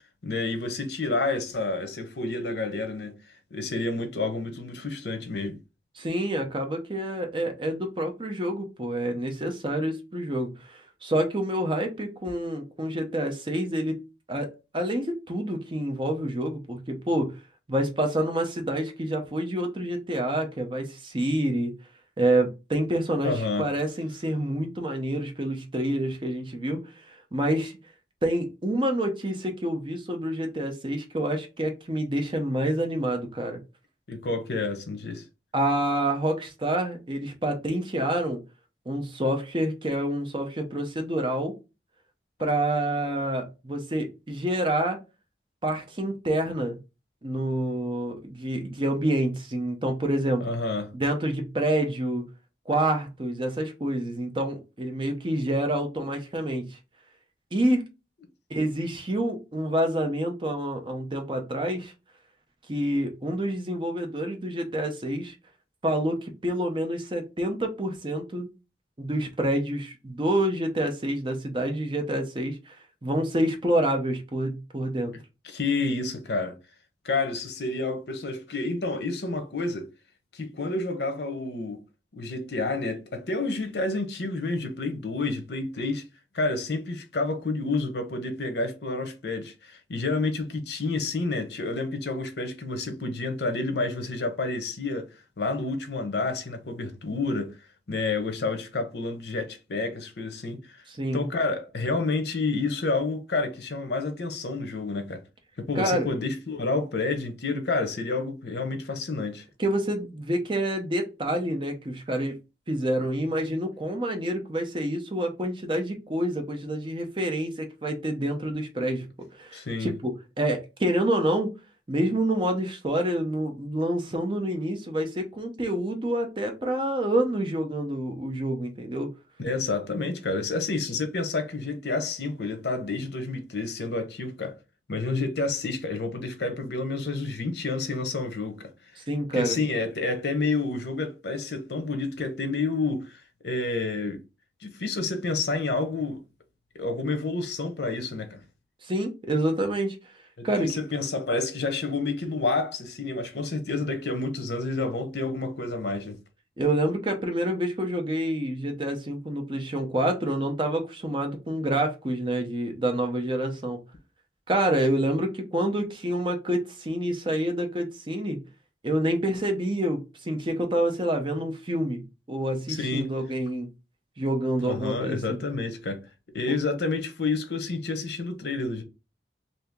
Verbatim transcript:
né? E você tirar essa, essa euforia da galera, né? Seria muito, algo muito, muito frustrante mesmo. Sim, acaba que é, é, é do próprio jogo, pô. É necessário isso pro jogo. Só que o meu hype com, com G T A seis, ele, a- além de tudo que envolve o jogo, porque, pô, vai se passar numa cidade que já foi de outro G T A, que é Vice City. É, tem personagens que Aham. parecem ser muito maneiros pelos trailers que a gente viu, mas tem uma notícia que eu vi sobre o G T A seis que eu acho que é a que me deixa mais animado, cara. E qual que é essa notícia? A Rockstar, eles patentearam um software que é um software procedural para você gerar parte interna no, de, de ambientes. Então, por exemplo, Aham. dentro de prédio, quartos, essas coisas. Então, ele meio que gera automaticamente. E existiu um vazamento há, um- há um tempo atrás que um dos desenvolvedores do G T A seis falou que pelo menos setenta por cento dos prédios do G T A seis, da cidade de G T A seis, vão ser exploráveis por, por dentro. Que isso, cara. Cara, isso seria algo impressionante. Porque, então, isso é uma coisa que quando eu jogava o, o G T A, né? Até os G T As antigos mesmo, de Play dois, de Play três, cara, eu sempre ficava curioso para poder pegar e explorar os prédios. E geralmente o que tinha, assim, né? tinha- Eu lembro que tinha alguns prédios que você podia entrar nele, mas você já aparecia lá no último andar, assim, na cobertura, né? Eu gostava de ficar pulando de jetpack, essas coisas assim. Então, Sim. cara, realmente isso é algo, cara, que chama mais atenção no jogo, né, cara? Porque, pô, você Cara, poder explorar o prédio inteiro, cara, seria algo realmente fascinante. porque você vê que é detalhe, né, que os caras fizeram. E imagina o quão maneiro que vai ser isso, a quantidade de coisa, a quantidade de referência que vai ter dentro dos prédios, pô. Sim. Tipo, é, querendo ou não, mesmo no modo história, no- lançando no início, vai ser conteúdo até para anos jogando o jogo, entendeu? Exatamente, cara. Assim, se você pensar que o G T A V, ele tá desde dois mil e treze sendo ativo, cara. Imagina o G T A seis, cara. Eles vão poder ficar aí por pelo menos mais uns vinte anos sem lançar um jogo, cara. Sim, Porque cara. assim, é, até é até meio. O jogo é- parece ser tão bonito que é até meio. é, difícil você pensar em algo, alguma evolução para isso, né, cara? Sim, exatamente. É Cara, difícil você que- pensar, parece que já chegou meio que no ápice, assim, né? Mas com certeza daqui a muitos anos eles já vão ter alguma coisa a mais, né? eu lembro que a primeira vez que eu joguei G T A V no PlayStation quatro, eu não estava acostumado com gráficos, né, de, da nova geração. Cara, eu lembro que quando tinha uma cutscene e saía da cutscene, eu nem percebia, eu sentia que eu tava, sei lá, vendo um filme ou assistindo Sim, alguém jogando alguma aham, coisa assim. exatamente, cara. Pô, Exatamente foi isso que eu senti assistindo o trailer.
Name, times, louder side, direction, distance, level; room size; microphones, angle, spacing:
voice 1, 0.2-3.2 3.5-5.6 23.2-23.7 34.1-35.2 50.4-50.9 75.4-76.6 77.0-79.9 80.3-81.8 82.1-86.1 86.3-95.1 95.4-97.5 97.9-100.8 101.1-105.2 105.6-109.4 119.5-119.9 129.4-134.6 134.9-138.7 139.3-144.2 144.6-146.2 146.7-148.4 150.4-156.2 172.7-173.1 174.6-176.0 176.3-178.8, left 3 dB, 75° left, 0.7 m, -29 dB
voice 2, 6.0-14.0 14.3-17.3 17.7-21.7 22.2-26.8 27.1-27.8 28.2-33.6 35.5-38.4 38.9-41.5 42.4-45.0 45.6-46.8 47.2-50.5 50.9-52.3 52.7-56.8 57.5-57.8 58.5-61.9 62.7-65.4 65.8-68.5 69.0-75.1 101.0-101.2 105.7-106.1 109.6-112.3 112.7-119.1 119.4-121.5 121.9-129.1 139.1-139.6 148.8-150.0 150.4-150.8 156.6-163.8 164.5-168.4 168.8-172.0 172.3-173.7 174.2-175.4, right 1 dB, 30° right, 0.6 m, -27 dB
2.8 x 2.7 x 3.5 m
head